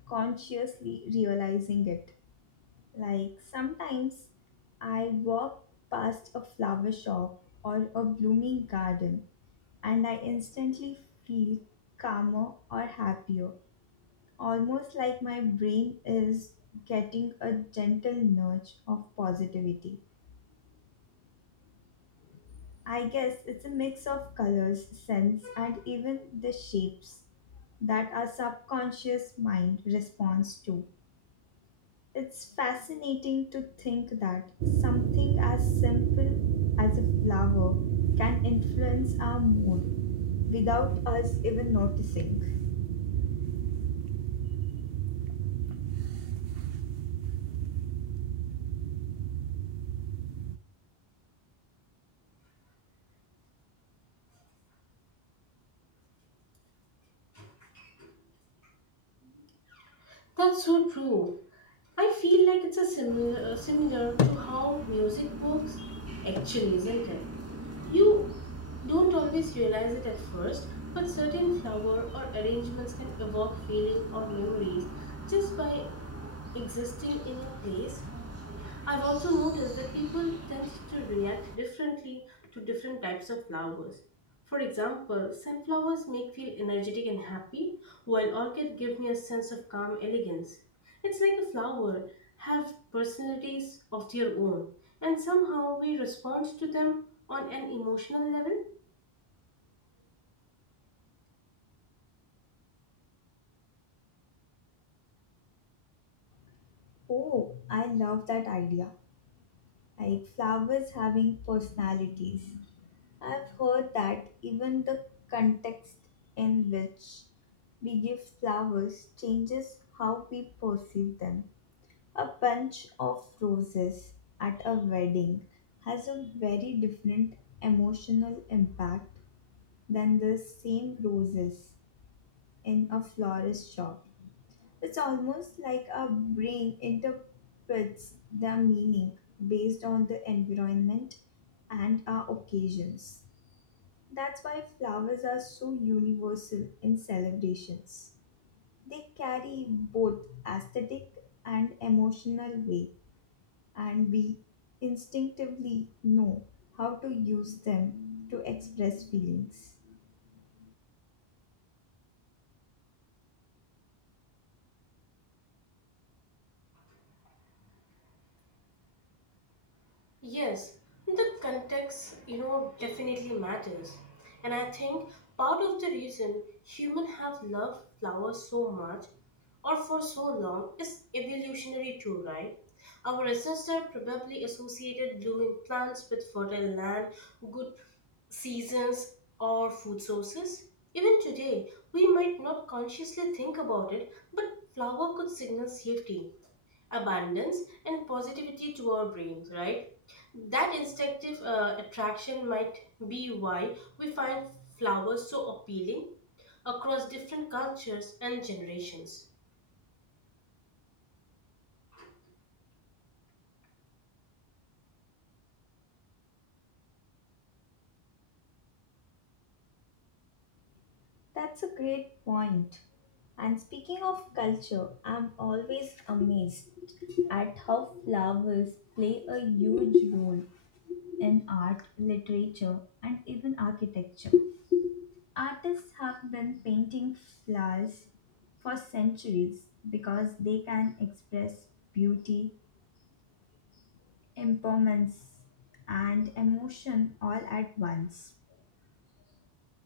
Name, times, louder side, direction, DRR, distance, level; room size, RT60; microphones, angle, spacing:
voice 1, 0.1-2.0 2.9-4.1 4.8-5.5 5.9-7.3 7.6-9.2 9.8-11.0 11.3-11.6 12.0-13.5 14.4-16.5 16.7-20.0 22.9-27.2 27.8-30.8 32.1-34.5 34.8-36.4 36.8-37.8 38.2-39.9 40.5-42.5 107.1-108.9 110.0-112.7 113.2-115.0 115.3-115.7 116.4-117.2 117.8-121.5 122.1-124.1 124.4-125.4 125.8-127.3 127.6-129.1 129.9-131.6 132.6-134.3 134.8-137.2 137.7-139.1 139.4-141.2 141.7-143.2 144.1-148.1 148.9-151.0 151.4-152.9 153.7-154.4 154.8-156.4 156.7-160.0 160.6-160.7 221.3-222.8 223.4-226.6 227.1-230.5 230.9-234.4 234.7-235.1 235.4-238.0 238.6-239.6 239.8-241.6 241.9-242.5 244.4-245.2 245.9-248.3, left 7 dB, 65° left, 7 dB, 0.9 m, -30 dB
sound 1, 34.6-50.6, right 10 dB, 70° right, 0.9 m, -29 dB
voice 2, 57.8-58.1 59.2-59.4 60.1-61.3 62.0-67.2 67.7-68.4 68.8-70.6 70.9-75.8 76.5-78.0 78.6-83.9 84.5-90.5 91.0-92.0 92.4-94.7 95.0-97.0 97.3-98.6 170.2-170.7 171.1-176.4 176.7-177.8 178.0-179.0 179.6-182.5 182.8-187.7 188.3-189.1 189.4-190.6 190.9-191.7 191.9-194.5 194.8-196.2 196.9-199.8 200.1-202.7 203.0-204.5 204.8-206.0 206.6-209.2 211.9-212.1, equal, 15° left, -1 dB, 3.6 m, -31 dB
sound 2, 63.1-81.6, right 2 dB, 15° right, 1.3 m, -41 dB
sound 3, 63.7-65.2 65.5-67.9 68.3-69.2, left 7 dB, 40° left, 0.8 m, -34 dB
10.0 x 8.3 x 4.0 m, 0.43 s
omnidirectional pair, 1.0 m